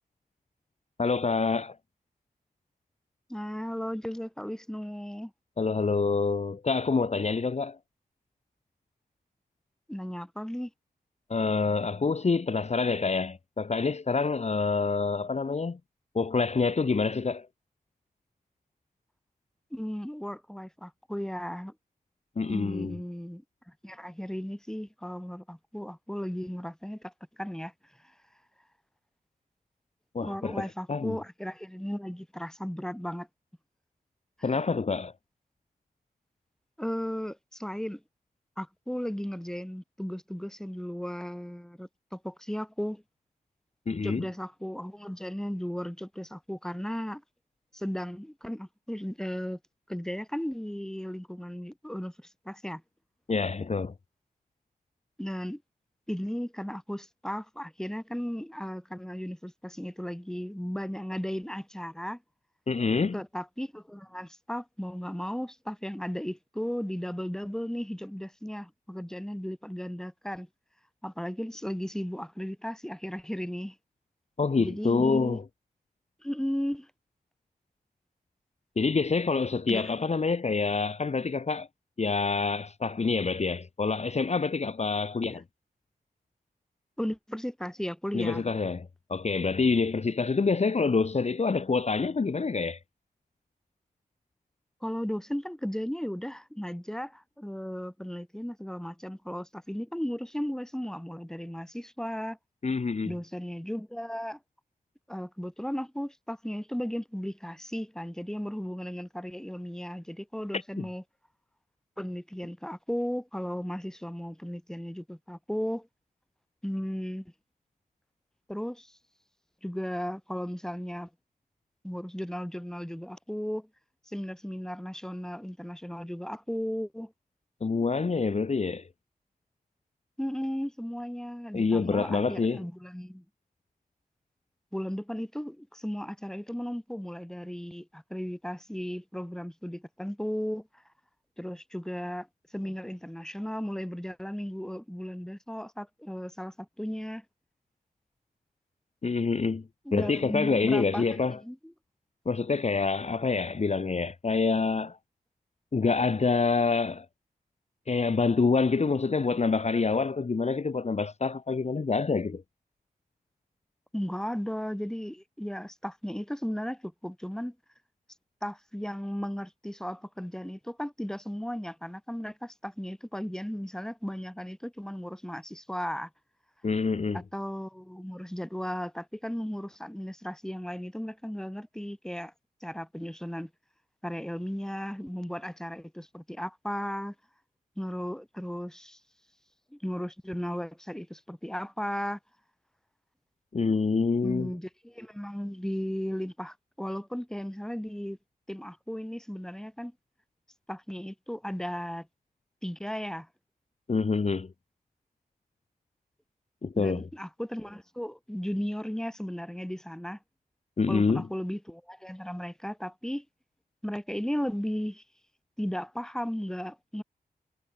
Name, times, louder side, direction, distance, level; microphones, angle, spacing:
voice 1, 1.0-1.8 5.6-7.8 11.3-15.8 16.1-17.5 22.4-23.0 30.1-31.2 34.4-35.1 43.9-44.2 53.3-53.9 62.7-63.2 74.4-75.4 78.8-81.7 82.0-85.4 88.1-92.8 102.6-103.1 110.5-110.9 127.6-128.9 131.5-132.6 149.0-151.4 152.2-155.0 155.7-157.1 157.9-162.4 176.6-177.2 193.5-194.5 203.9-204.5 206.6-207.1 210.8-211.3, left 4 dB, 45° left, 1.4 m, -27 dB
voice 2, 3.3-5.3 9.9-10.7 19.7-21.7 22.5-27.7 28.0-28.1 30.2-33.3 36.8-38.0 38.6-43.0 44.0-47.2 47.7-49.6 49.9-52.8 55.2-55.6 56.1-62.2 63.1-70.5 71.0-73.8 74.6-75.4 76.2-76.9 79.7-80.0 87.0-88.4 94.8-102.4 103.0-104.4 105.1-111.0 112.0-115.9 116.6-117.3 118.5-119.0 119.6-121.1 121.8-123.7 124.1-127.1 130.2-133.2 134.7-140.7 141.4-142.3 142.5-147.2 149.9-151.7 163.9-167.6 168.4-176.1 177.1-182.3 182.6-183.5 184.0-187.1 187.8-189.0 189.7-192.2 194.2-198.2 198.5-199.9 200.7-202.1 202.6-203.3 206.7-210.2 210.9-213.2 213.8-215.0 215.6-217.0, equal, 5° left, 4.3 m, -35 dB
wide cardioid pair, 75°, 15 cm